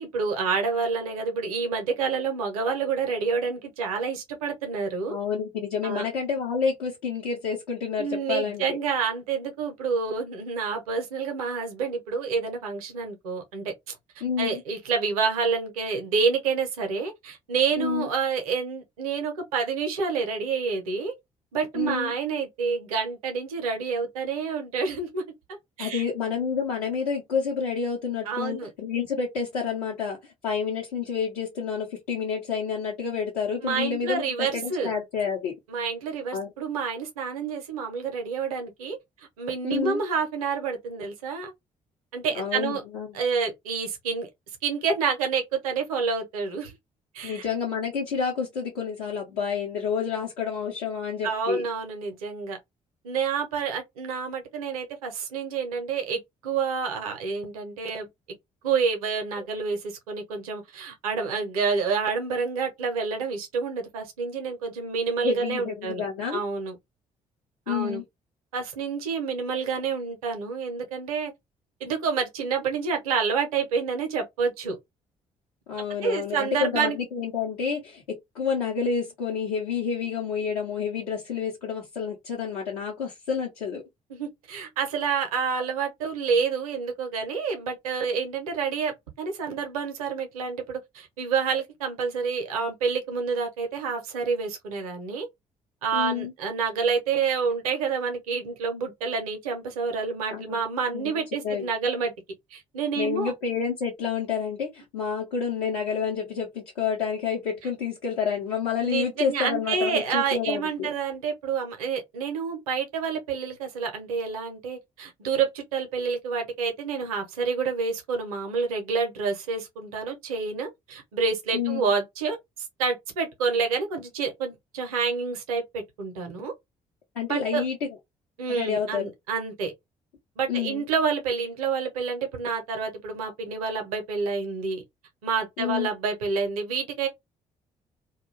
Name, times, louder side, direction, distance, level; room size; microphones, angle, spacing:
voice 1, 0.0-5.2 5.8-6.1 8.0-13.7 14.4-21.1 21.5-25.2 25.8-26.0 28.3-28.7 33.6-34.9 35.7-39.0 39.4-41.5 42.1-42.8 43.1-44.3 44.6-46.7 47.1-47.5 51.2-52.6 53.0-58.1 58.6-66.0 66.3-66.8 67.7-68.0 68.5-71.3 71.8-74.8 76.0-77.0 84.1-95.3 95.8-102.1 102.5-103.3 108.8-122.4 122.8-126.5 127.3-127.6 128.4-129.7 130.4-134.8 135.2-137.1, right 5 dB, 75° right, 0.6 m, -28 dB
voice 2, 5.1-8.8 14.2-14.6 17.8-18.1 21.7-22.1 25.8-34.2 34.5-35.5 36.3-36.5 39.6-40.0 42.3-43.1 47.2-51.6 59.4-59.5 65.2-66.4 67.7-68.0 75.7-78.0 78.3-83.8 95.9-96.3 100.3-100.6 100.9-101.7 103.0-110.9 121.5-121.8 127.1-127.9 128.5-129.0 130.5-130.8 135.6-135.9, left 6 dB, 75° left, 0.7 m, -29 dB
2.3 x 2.2 x 3.1 m
figure-of-eight pair, 45°, 19 cm